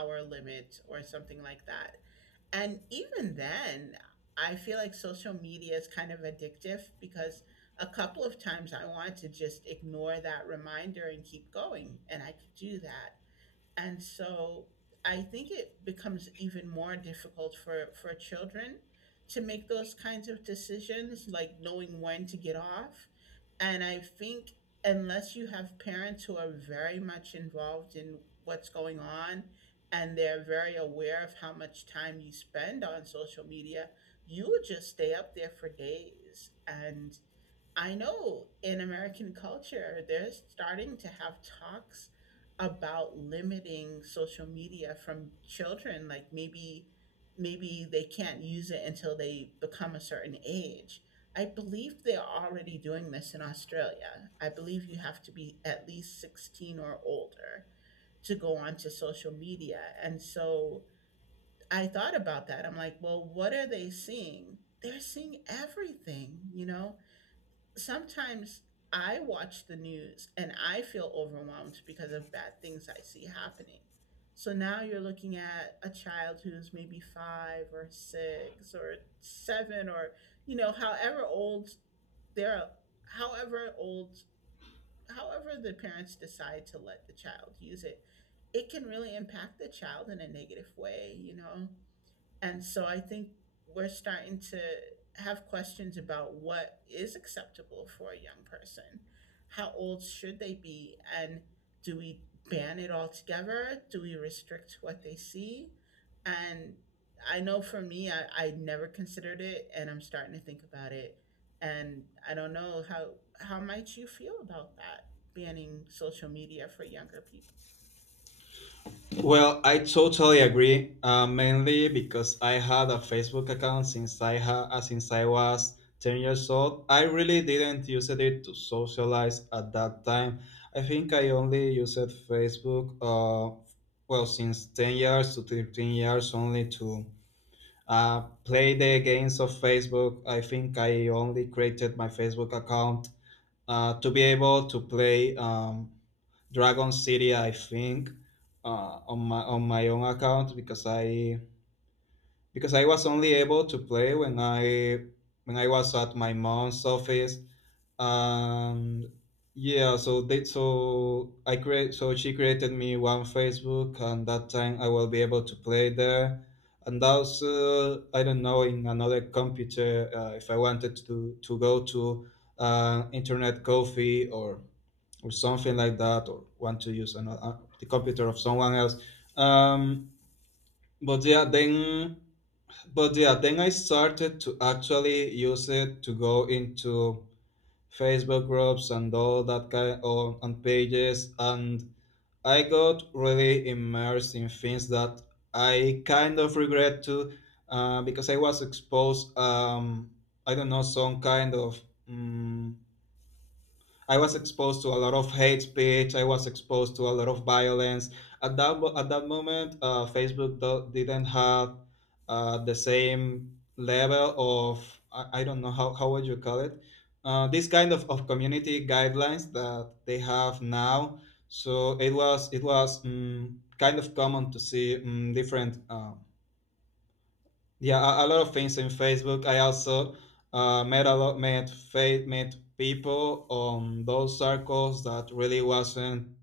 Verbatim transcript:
hour limit or something like that. And even then, I feel like social media is kind of addictive because a couple of times I want to just ignore that reminder and keep going, and I could do that. And so I think it becomes even more difficult for, for children to make those kinds of decisions, like knowing when to get off. And I think unless you have parents who are very much involved in what's going on and they're very aware of how much time you spend on social media, you would just stay up there for days. And I know in American culture, they're starting to have talks about limiting social media from children, like maybe maybe they can't use it until they become a certain age. I believe they're already doing this in Australia. I believe you have to be at least sixteen or older to go onto social media. And so I thought about that. I'm like, well, what are they seeing? They're seeing everything, you know? Sometimes I watch the news and I feel overwhelmed because of bad things I see happening. So now you're looking at a child who's maybe five or six or seven or, you know, however old they're, however old, however the parents decide to let the child use it, it can really impact the child in a negative way, you know? And so I think we're starting to have questions about what is acceptable for a young person. How old should they be? And do we ban it altogether? Do we restrict what they see? And I know for me, I, I never considered it, and I'm starting to think about it. And I don't know how how might you feel about that, banning social media for younger people? Well, I totally agree. Uh, mainly because I had a Facebook account since I ha- uh, since I was ten years old. I really didn't use it to socialize at that time. I think I only used Facebook, uh, well, since ten years to thirteen years only to uh, play the games of Facebook. I think I only created my Facebook account uh, to be able to play um, Dragon City, I think, uh, on my on my own account because I because I was only able to play when I when I was at my mom's office. Um, yeah, so they so I create so she created me one Facebook, and that time I will be able to play there. And also, I don't know, in another computer, uh, if I wanted to to go to uh, internet coffee or or something like that, or want to use another, uh, the computer of someone else. Um, but yeah, then but yeah, then I started to actually use it to go into Facebook groups and all that kind of and pages, and I got really immersed in things that I kind of regret too, uh, because I was exposed. Um, I don't know, some kind of. mm I was exposed to a lot of hate speech. I was exposed to a lot of violence. At that mo- at that moment, uh, Facebook do- didn't have uh, the same level of, I, I don't know how, how would you call it, uh, this kind of, of community guidelines that they have now. So it was it was mm kind of common to see mm different. Um, yeah, a, a lot of things in Facebook. I also uh, met a lot met fa- met people on those circles that really wasn't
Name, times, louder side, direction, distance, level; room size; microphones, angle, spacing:
voice 1, 0.0-4.1 4.4-13.1 13.8-14.6 15.0-24.5 24.8-37.2 37.8-42.1 42.6-46.8 47.4-51.0 51.3-60.8 61.7-67.3 67.8-68.6 68.9-73.8 74.4-81.7 82.4-82.7 83.1-84.2 85.1-88.2 88.5-91.7 92.4-93.3 93.7-101.4 101.8-102.2 102.4-105.7 106.2-106.8 107.2-111.1 111.6-115.0 115.4-117.4, right 6 dB, 35° right, 0.6 m, -38 dB
voice 2, 118.5-125.7 126.0-133.5 134.1-137.0 137.9-143.0 143.7-145.9 146.5-148.1 148.6-151.4 152.5-155.0 155.5-157.4 158.0-159.1 159.6-166.3 166.9-172.2 172.6-174.6 175.2-177.5 177.9-180.0 181.0-182.1 182.7-187.2 187.9-191.8 192.4-195.1 195.5-197.3 197.7-200.0 200.5-201.8 202.1-202.7 204.1-211.7 212.3-213.4 213.8-216.7 217.2-221.1 221.5-223.5 223.8-226.1 227.8-230.3 230.5-232.5 232.8-236.2, left 2 dB, 15° left, 1.0 m, -27 dB
5.6 x 5.3 x 6.6 m
supercardioid pair, 70°, 37 cm